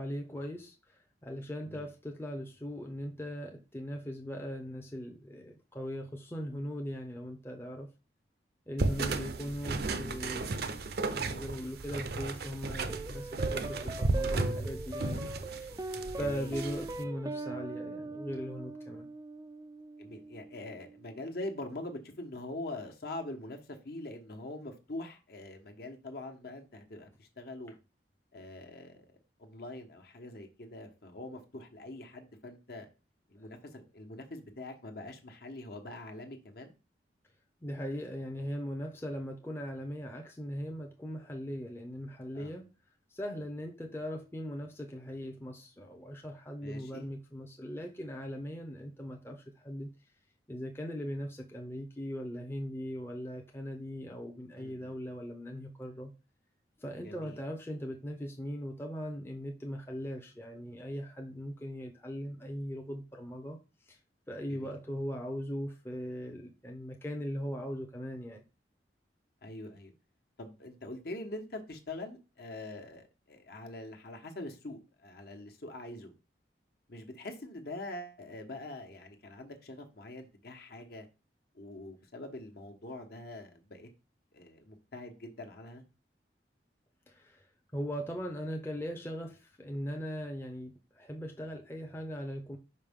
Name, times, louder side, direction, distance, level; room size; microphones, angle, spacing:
voice 1, 0.0-7.9 8.7-10.8 11.1-15.3 15.6-15.7 16.1-19.1 37.6-42.7 43.1-49.9 50.5-56.1 56.8-63.6 63.9-64.0 64.3-68.4 87.1-87.5 87.7-92.6, equal, 15° left, 0.7 m, -39 dB
sound 1, 8.8-17.0, right 3 dB, 60° right, 0.6 m, -34 dB
voice 2, 8.9-9.3 16.2-16.9 20.0-27.7 28.3-29.0 29.4-32.8 33.3-36.7 42.3-42.5 46.6-47.1 54.6-54.9 57.0-57.4 64.5-64.7 69.4-69.9 70.4-76.1 76.9-81.1 81.5-83.9 84.3-85.8, left 2 dB, 60° left, 1.2 m, -44 dB
sound 2, 12.9-21.5, right 2 dB, 20° right, 0.4 m, -41 dB
5.2 x 5.2 x 3.6 m
head